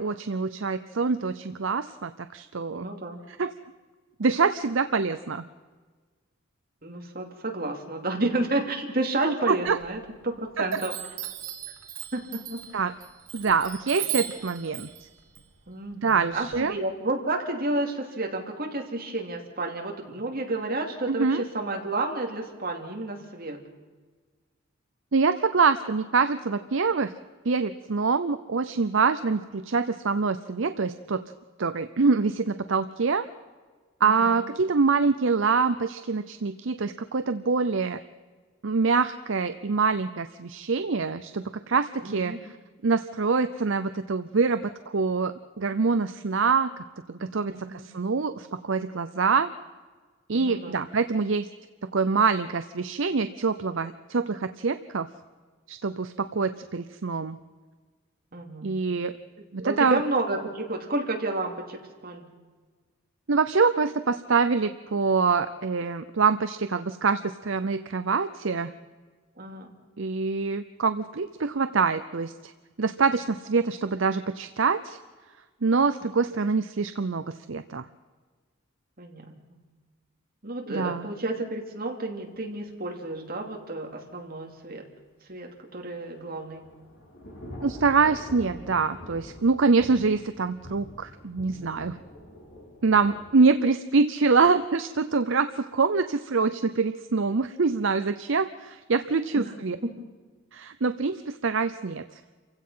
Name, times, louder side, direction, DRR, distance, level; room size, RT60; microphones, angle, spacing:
voice 1, 0.0-2.9 3.3-3.5 4.2-5.4 9.3-9.8 10.6-10.8 12.7-12.9 13.3-14.9 16.0-16.7 21.1-21.4 25.1-27.1 27.4-31.2 31.6-33.3 34.0-38.0 38.6-42.5 42.8-46.7 47.1-49.5 50.3-51.5 51.9-55.1 55.7-57.4 58.6-59.2 59.5-60.0 63.3-68.7 70.0-72.5 72.8-75.0 75.6-77.9 80.7-81.1 87.6-92.0 92.8-99.8 100.5-102.2, right 4 dB, 60° right, 11 dB, 0.6 m, -25 dB
voice 2, 2.8-3.2 6.8-10.0 10.2-10.9 12.1-12.6 14.1-14.3 15.7-23.6 34.0-34.5 42.0-42.4 47.5-47.9 50.3-50.8 58.3-58.8 59.6-62.3 69.4-69.7 76.0-76.1 79.0-79.6 80.4-84.8 85.3-86.6 99.3-99.5 99.8-99.9, right 2 dB, 45° right, 1 dB, 2.8 m, -31 dB
Chime, 9.7-10.3 10.7-16.6, right 13 dB, 80° right, 1.8 m, -37 dB
Thunder / Rain, 85.9-93.3, left 1 dB, 60° left, 3.9 m, -44 dB
28.0 x 16.0 x 5.7 m, 1.4 s
head